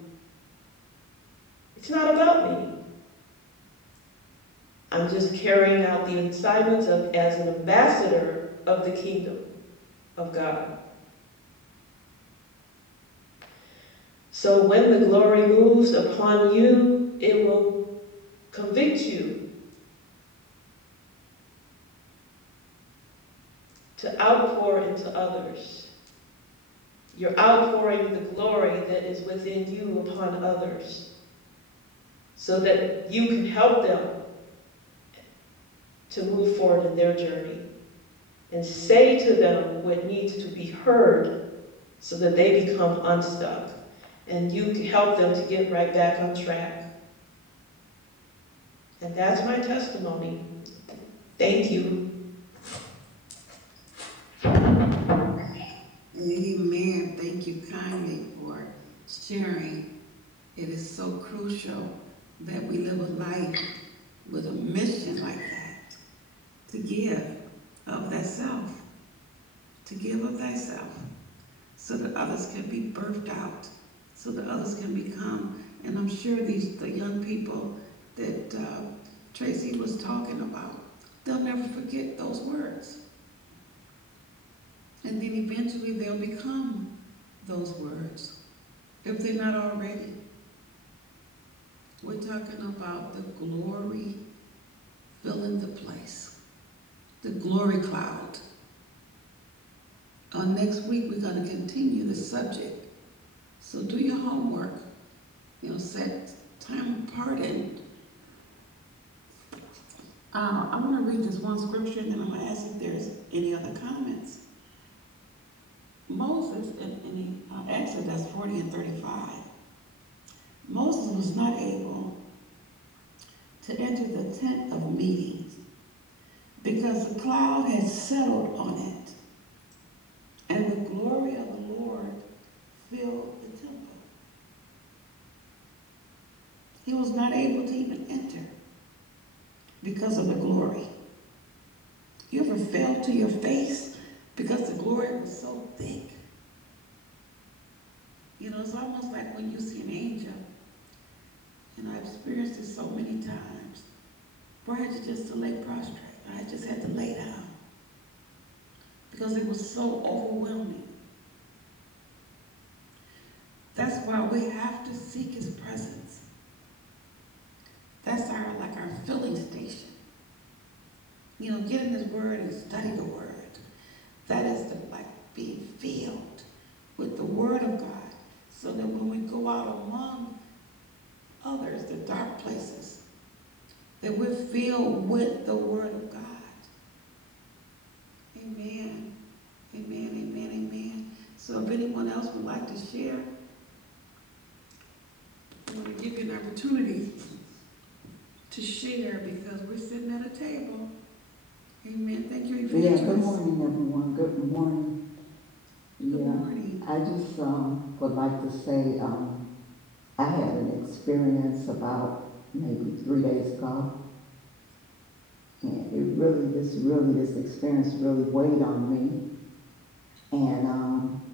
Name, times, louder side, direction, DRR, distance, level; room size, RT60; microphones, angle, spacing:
voice 1, 1.8-2.6 4.9-8.3 8.7-9.3 10.2-10.6 14.3-16.9 17.2-17.7 18.5-19.3 24.0-25.8 27.2-31.0 32.4-32.8 33.1-34.0 36.1-37.6 38.5-41.2 42.0-43.6 44.3-46.7 49.0-50.4 51.4-51.9 52.6-52.8 54.0-54.1 54.4-55.2 55.5-55.7 65.4-65.6, left 1 dB, 55° left, -2 dB, 4.9 m, -22 dB
voice 2, 56.1-58.7 59.1-59.8 60.6-61.9 62.4-63.8 64.2-65.7 66.7-67.2 67.9-68.8 69.9-71.1 71.8-73.5 74.2-77.9 78.2-80.8 81.2-83.0 85.0-86.8 87.4-88.3 89.0-90.1 92.0-94.2 95.2-96.3 97.2-98.3 100.3-102.7 103.6-104.7 105.6-106.1 106.6-107.6 108.3-108.4 109.7-110.1 110.3-114.4 116.1-119.4 120.6-122.1 123.6-125.4 126.6-129.1 130.5-132.1 132.9-133.3 133.6-134.0 136.8-138.5 139.8-140.9 142.3-146.2 148.4-150.4 151.8-153.8 154.7-157.5 159.1-160.8 163.1-163.3 163.7-166.0 168.0-169.9 171.4-173.5 173.8-175.0 175.3-176.3 177.0-178.1 178.5-180.3 181.4-183.0 184.0-186.5 188.3-189.1 189.7-193.2 195.7-197.4 198.5-200.8 201.8-203.4 206.1-206.8, right 2 dB, 75° right, -4 dB, 2.4 m, -30 dB
voice 3, 202.7-204.9 206.0-206.5 206.9-209.3 210.2-212.1 212.5-213.9 215.6-219.2 220.3-221.1, left 1 dB, 15° left, -6 dB, 2.4 m, -26 dB
15.5 x 8.5 x 5.6 m, 1.0 s
head